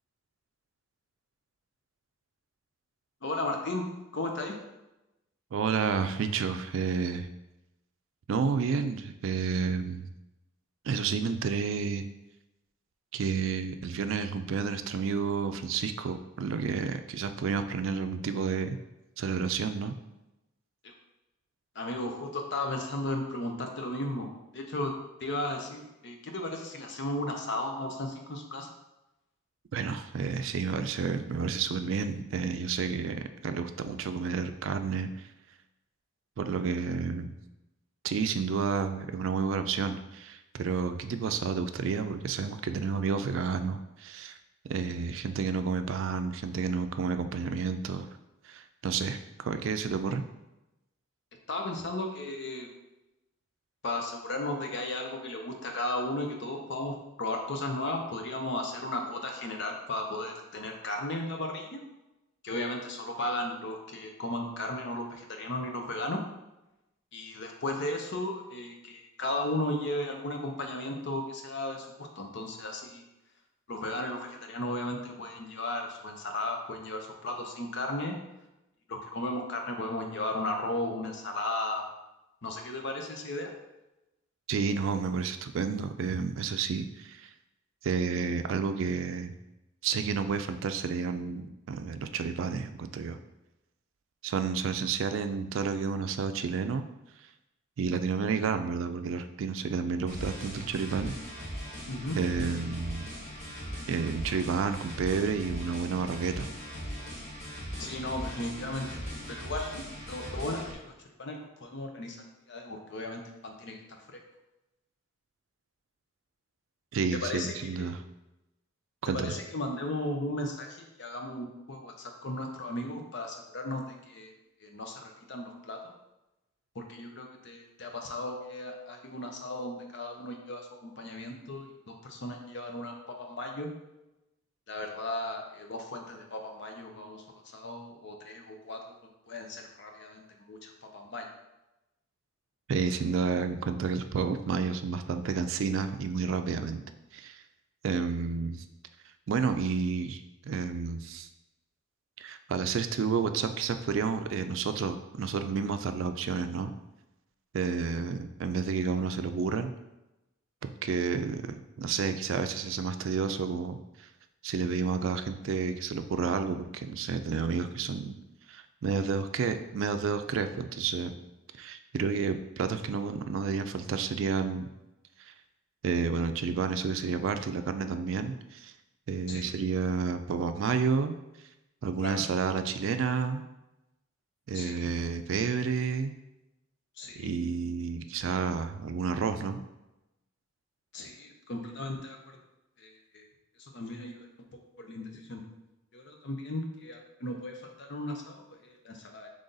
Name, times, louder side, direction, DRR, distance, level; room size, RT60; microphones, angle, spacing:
voice 1, 3.2-3.8 4.1-4.5 20.8-20.9 21.7-24.9 25.2-28.7 51.5-52.7 53.8-61.8 62.4-66.2 67.1-73.0 73.7-78.2 78.9-81.9 82.4-83.5 101.9-102.2 107.8-109.0 109.3-110.9 111.2-113.8 114.1-114.2 117.2-117.9 119.2-124.3 124.6-125.8 126.7-133.7 134.7-139.0 139.3-141.3 179.3-179.5 182.0-182.2 184.5-184.9 187.0-187.3 190.9-192.3 192.8-193.3 193.6-194.3 194.8-195.4 195.9-199.3, left 1 dB, 65° left, 3 dB, 0.7 m, -35 dB
voice 2, 5.5-7.3 8.3-10.1 10.8-12.0 13.1-18.8 19.2-20.0 29.7-35.2 36.4-37.3 38.0-44.3 44.7-48.1 48.4-50.2 84.5-87.3 87.8-89.4 89.8-93.2 94.2-96.8 97.8-101.1 102.2-103.1 103.9-106.5 116.9-118.0 119.0-119.3 142.7-146.8 147.1-147.4 147.8-148.6 149.3-151.3 152.2-156.7 157.5-159.7 160.6-163.8 164.4-168.2 168.5-171.1 171.6-174.7 175.3-175.4 175.8-178.7 179.1-181.2 181.8-183.4 184.5-186.1 187.2-189.6, right 5 dB, 75° right, 9 dB, 0.4 m, -30 dB
sound 1, 100.1-110.7, equal, 40° left, 1.6 m, -40 dB
3.9 x 3.3 x 3.9 m, 0.95 s
head